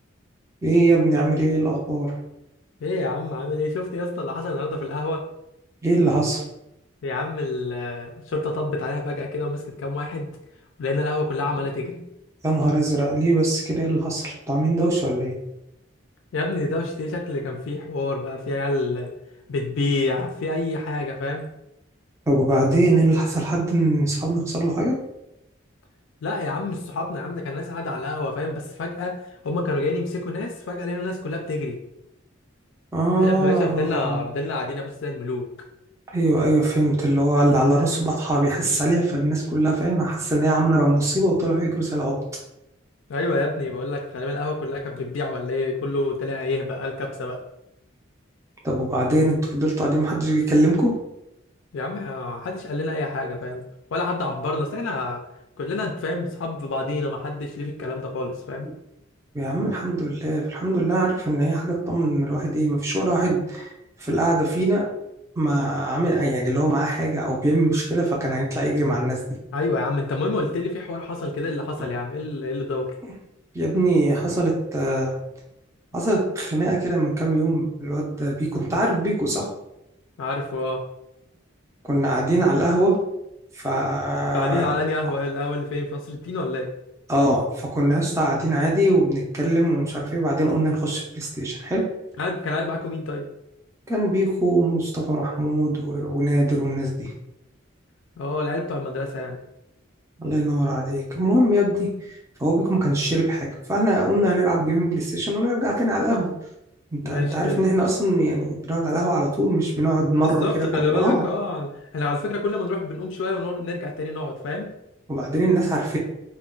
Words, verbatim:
ايه يا ابني، عامل ايه؟ إيه الاخبار؟ ايه يا عم، عامل ايه؟ شفت يا اسطى اللي حصل النهارده في القهوه؟ ايه اللي حصل؟ يا عم ال- الشرطه طبت علينا فجاه كده ومسكت كام واحد، ولقينا القهوه كلها عماله تجري. يا نهار ازرق، ليه بس كده؟ ايه اللي حصل؟ انتوا عاملين دوشه ولا ايه؟ يا ابني ده مش شكل اللي كان فيه حوار بقى، في عيال بتبيع في اي حاجه، فاهم؟ طب وبعدين ايه اللي حصل؟ حد من اصحابنا حصل له حاجه؟ لا يا عم مش صحابنا يا عم، ده كان ناس قاعده على القهوه فاهم، بس فجاه هما كانوا جايين يمسكوا ناس، فجاه لقينا الناس كلها بتجري. احنا في باشا فضلنا اه، فضلنا قاعدين بس زي الملوك. ايوه ايوه فهمت، اللي هو اللي على راسه بطحه بيحس عليها، فالناس كلها فاهمه، حاسه ان هي عامله مصيبه وطلعوا يجروا زي العبط. ايوه يا ابني بقول لك غالبا القهوه كلها كانت بتبيع ولا ايه، كله طلع يهبق قال كبسه بقى. طب وبعدين انتوا فضلتوا قاعدين محدش يجي يكلمكم؟ يا عم ما حدش قال لنا اي حاجه فاهم، ولا حد عبرنا، اصل احنا كلنا فاهم اصحاب في بعضينا، ما حدش ليه في الكلام ده خالص فاهم. يا عم الحمد لله الحمد لله، عارف ان هي حاجه تطمن ان الواحد ايه، مفيش ولا واحد في القعده فينا ما عامل أي- يعني اللي هو معاه حاجه او بيعمل مشكله فكان هيطلع يجري مع الناس دي. ايوه يا عم انت المهم قلت لي في حوار حصل كده، إيه اللي حصل يعني؟ ايه اللي إيه اللي دور؟ يا ابني حصلت آه، حصلت خناقة كده من كام يوم. الواد بيكو، انت عارف بيكو صح؟ عارف اه. كنا قاعدين على القهوة ف قاعدين على انهي قهوه؟ القهوه اللي فين، في قصر الدين ولا ايه؟ اه فكنا لسه قاعدين عادي وبنتكلم ومش عارف ايه، وبعدين قلنا نخش بلاي ستيشن. حلو. قاعد كان قاعد معاكم مين طيب؟ كان بيكو ومصطفى محمود و- ونادر والناس دي. اه العيال بتوع المدرسه يعني. الله ينور عليك. المهم يا ابني، فهو بيكو ما كانش شارب حاجة، فاحنا قلنا هنلعب جيم بلاي ستيشن ونرجع تاني على القهوة. انت انت ماشي عارف ان حلو. احنا اصلا يعني بنقعد على القهوة على طول، مش بنقعد مرة بالظبط كده خلي كل بالك اه. اه، احنا على فكره كل ما نروح بنقوم شويه ونقعد نرجع تاني نقعد فاهم. وبعدين الناس عارفين.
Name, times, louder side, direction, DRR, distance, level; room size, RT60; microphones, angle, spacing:
voice 1, 0.6-2.1 5.8-6.4 11.6-11.7 12.4-15.3 22.3-24.9 32.9-34.3 36.1-42.1 48.6-50.9 59.3-63.7 64.0-64.8 65.4-69.2 73.5-75.1 75.9-79.4 81.9-83.0 83.6-84.7 87.1-91.8 93.9-97.1 100.2-101.9 102.4-106.3 107.0-111.2 115.1-116.0, right 1 dB, 15° right, -3 dB, 0.5 m, -22 dB
voice 2, 2.8-5.3 7.0-10.3 10.8-12.0 16.3-19.1 19.5-21.5 26.2-31.8 33.2-35.5 43.1-47.4 51.7-53.6 53.9-55.2 55.6-58.7 69.5-73.0 80.2-80.9 84.3-86.7 92.2-93.3 98.2-99.4 107.0-107.6 110.2-114.7, left 2 dB, 70° left, 2 dB, 0.4 m, -27 dB
2.3 x 2.2 x 3.6 m, 0.85 s
head